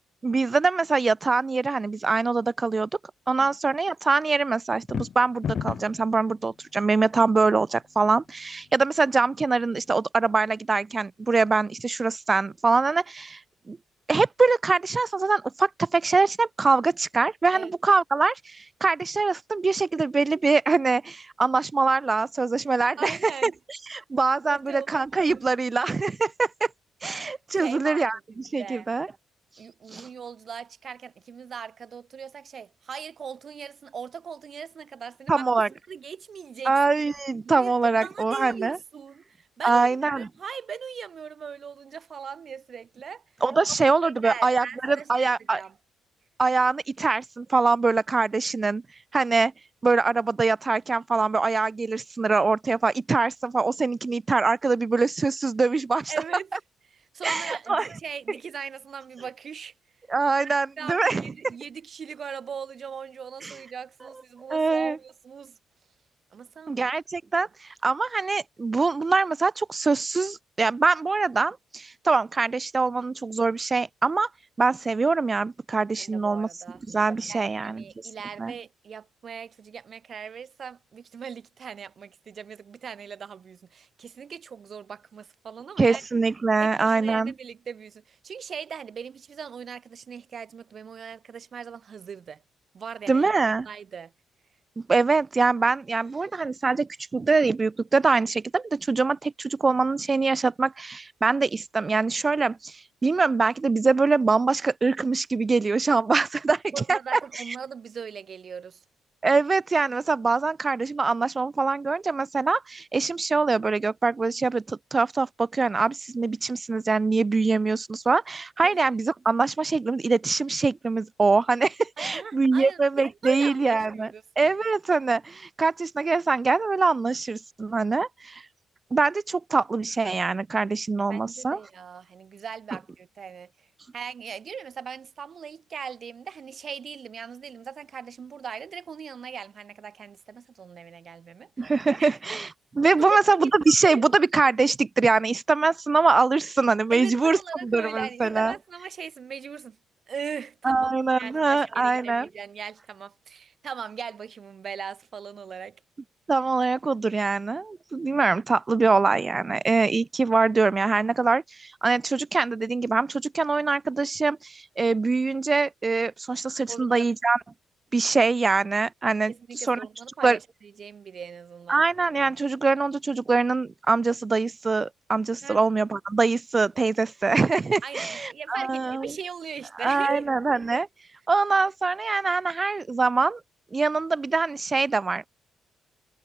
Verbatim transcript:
Bizde de mesela yatağın yeri, hani biz aynı odada kalıyorduk. Ondan sonra yatağın yeri mesela işte bu, ben burada kalacağım, sen ben burada oturacağım, benim yatağım böyle olacak falan. Ya da mesela cam kenarında işte o arabayla giderken buraya ben, işte şurası sen falan, hani hep böyle kardeşler arasında zaten ufak tefek şeyler için hep kavga çıkar ve hani Evet. bu kavgalar kardeşler arasında bir şekilde belli bir hani anlaşmalarla, sözleşmelerle Aynen. bazen böyle kan kayıplarıyla Şey çözülür yani vardı bir bizde. şekilde. Y- Uzun yolculuğa çıkarken ikimiz de arkada oturuyorsak şey, hayır koltuğun yarısını, orta koltuğun yarısına kadar senin Tam bak bu olarak. sınırı geçmeyeceksin. Ay tam Buraya olarak bana o hani. değiyorsun. Ben Aynen. uyuyamıyorum. Hayır ben uyuyamıyorum öyle olunca falan diye sürekli. O da şey olurdu böyle, Evet, ben ayakların sana şey aya a- yapacağım. ayağını itersin falan böyle kardeşinin. Hani böyle arabada yatarken falan böyle ayağı gelir sınıra ortaya falan itersin falan. O seninkini iter. Arkada bir böyle sözsüz dövüş başlar. Evet. Sonra şey dikiz aynasından bir bakış. Aynen değil mi? Yedi, yedi kişilik araba olacağım, onca ona soyacaksınız, siz buna Evet. sığamıyorsunuz. Ama sığamıyor. Gerçekten, ama hani bu bunlar mesela çok sözsüz. Yani ben bu arada tamam, kardeşli olmanın çok zor bir şey ama ben seviyorum ya, bir kardeşinin bu olması arada. güzel bir şey yani Hani kesinlikle. ileride yapmaya, çocuk yapmaya karar verirsem büyük ihtimalle iki tane yapmak isteyeceğim. Yazık bir taneyle daha büyüsün. Kesinlikle çok zor bakması falan ama yani Kesinlikle tek başına aynen. evde birlikte büyüsün. Çünkü şey de hani benim hiçbir zaman oyun arkadaşına ihtiyacım yoktu. Benim oyun arkadaşım her zaman hazırdı. Vardı Değil yani, mi? yanımdaydı. Evet yani ben, yani bu arada hani sadece küçüklükte de değil, büyüklükte de aynı şekilde. Bir de çocuğuma tek çocuk olmanın şeyini yaşatmak ben de istem. Yani şöyle, bilmiyorum, belki de bize böyle bambaşka ırkmış gibi geliyor şu an bahsederken. Sonra zaten onlara da biz öyle geliyoruz. Evet yani mesela bazen kardeşimle anlaşmamı falan görünce mesela eşim şey oluyor, böyle Gökberk böyle şey yapıyor, tu- tuhaf tuhaf bakıyor yani, abi siz ne biçimsiniz yani, niye büyüyemiyorsunuz falan. Hayır yani bizim anlaşma şeklimiz, iletişim şeklimiz o hani Aynen, büyüyememek böyle değil yani. anlaşıyoruz. Evet hani kaç yaşına gelsen gel böyle anlaşırsın hani. Bence çok tatlı bir şey yani kardeşinin Bence olması. de ya, hani güzel bir aktivite hani. Herhangi, ya diyorum ya, mesela ben İstanbul'a ilk geldiğimde hani şey değildim, yalnız değildim. Zaten kardeşim buradaydı. Direkt onun yanına geldim. Her ne kadar kendi istemese de onun evine gelmemi. Ve bu mesela, bu da bir şey, bu da bir kardeşliktir yani, istemezsin ama alırsın hani, Evet, tam olarak mecbursundur öyle. Hani mesela. istemezsin ama şeysin, mecbursun. Ih, tamam Aynen gel, ha, başka yere aynen. gidemeyeceksin, gel tamam. Tamam gel başımın belası falan olarak. Tam olarak odur yani. Bilmiyorum, tatlı bir olay yani. Ee, iyi ki var diyorum ya, her ne kadar hani çocukken de dediğin gibi, hem çocukken oyun arkadaşım, e, büyüyünce e, sonuçta sırtını Sorunları dayayacağın bir şey yani. Hani kesinlikle sonra sorunları çocuklar, paylaşabileceğim biri en azından. aynen yani çocukların olunca çocuklarının amcası, dayısı, amcası Hı. olmuyor pardon, dayısı, teyzesi. Aynen. Ya fark etmiyor, bir şey oluyor işte. Aynen hani. Ondan sonra yani hani her zaman yanında bir de hani şey de var.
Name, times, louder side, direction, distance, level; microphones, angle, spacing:
voice 1, 0.2-2.9 3.3-13.4 13.7-13.8 14.1-23.5 23.9-26.7 27.0-29.1 29.9-30.1 35.3-35.7 36.7-38.8 39.6-40.3 43.4-45.6 46.4-48.8 49.1-49.5 49.8-56.1 57.2-57.9 58.3-58.4 60.1-61.3 63.4-63.5 64.5-65.0 66.7-67.5 67.8-74.3 74.6-76.5 76.9-77.8 78.4-78.5 85.8-87.3 93.1-93.7 94.9-107.4 109.2-124.1 124.4-128.4 128.9-131.6 141.6-142.5 142.7-148.5 150.6-152.3 156.3-167.4 167.9-169.9 170.2-170.4 171.7-179.1 179.8-180.9 181.3-183.4 183.7-185.2, right 4 dB, 20° right, 0.3 m, -23 dB
sound 1, 4.7-6.1, left 7 dB, 45° left, 1.0 m, -30 dB
voice 2, 23.0-23.5 24.4-25.0 25.3-25.5 27.2-27.3 27.6-28.1 28.6-28.9 29.6-35.5 35.9-36.8 37.4-37.7 38.0-39.2 39.6-43.2 44.0-45.7 56.1-56.5 56.9-59.7 60.4-65.5 66.3-66.9 76.0-76.8 77.3-86.0 86.6-92.4 92.7-93.3 93.7-94.1 106.7-108.8 118.6-118.8 122.0-124.2 131.1-133.5 133.9-141.5 142.0-142.1 143.0-143.5 143.9-144.0 146.9-149.8 150.1-155.8 166.7-167.1 169.3-171.8 175.4-175.6 177.8-180.3, right 7 dB, 40° right, 4.5 m, -39 dB
cardioid pair, 155°, 0 cm